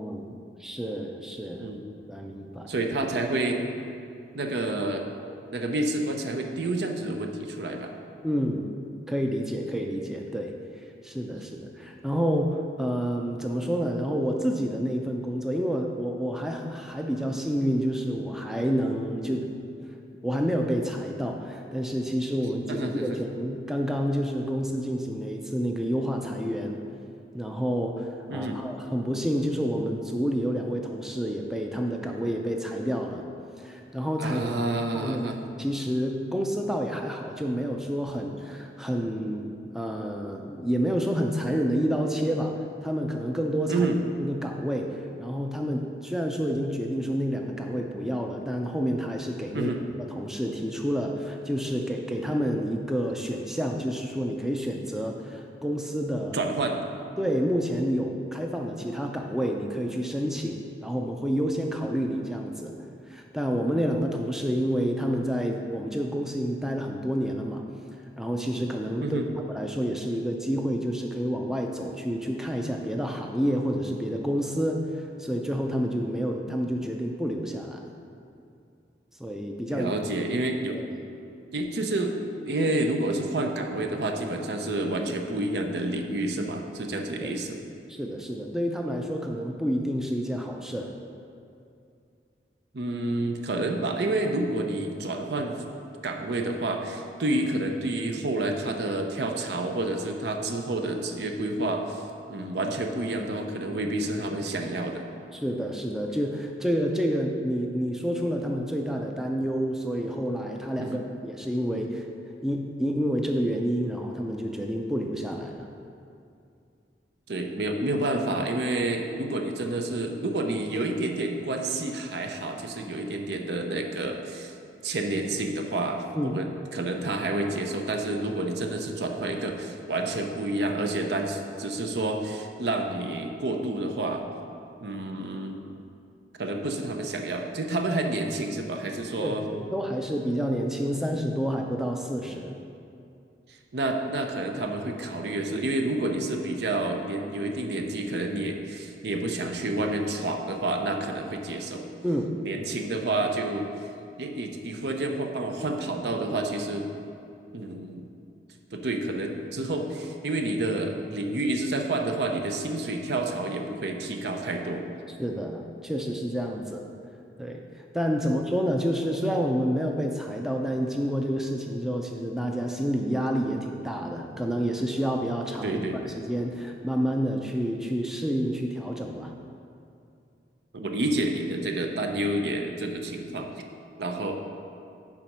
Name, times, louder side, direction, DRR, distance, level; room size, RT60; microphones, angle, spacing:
voice 1, 0.0-1.7 2.1-2.7 8.2-8.7 9.1-10.5 11.0-19.5 20.2-26.8 27.3-33.3 33.6-34.4 34.9-42.5 42.8-43.9 44.2-49.7 50.0-56.4 57.2-62.7 63.1-67.6 68.2-69.2 69.5-77.9 79.2-79.9 80.7-80.9 87.2-87.3 87.9-90.9 105.3-112.0 112.4-115.7 126.1-126.4 139.2-142.6 152.0-152.3 165.2-166.9 167.4-167.6 167.9-175.8 176.2-179.3, equal, 5° right, 1 dB, 0.4 m, -29 dB
voice 2, 2.7-3.6 4.3-5.0 5.5-7.9 19.3-19.5 22.7-23.2 28.3-28.6 34.2-35.4 43.7-44.0 49.5-49.8 56.3-56.8 69.0-69.3 79.7-80.8 81.5-87.6 92.7-95.6 96.0-102.0 102.3-105.1 110.8-111.0 117.3-124.5 124.8-126.5 126.7-134.2 134.8-135.6 136.4-139.4 143.7-151.8 152.4-153.7 154.2-156.9 157.5-158.1 158.7-164.8 168.2-168.3 175.6-176.2 180.7-183.5 184.0-184.3, right 2 dB, 75° right, 4 dB, 0.6 m, -29 dB
7.3 x 4.8 x 5.4 m, 2.5 s
head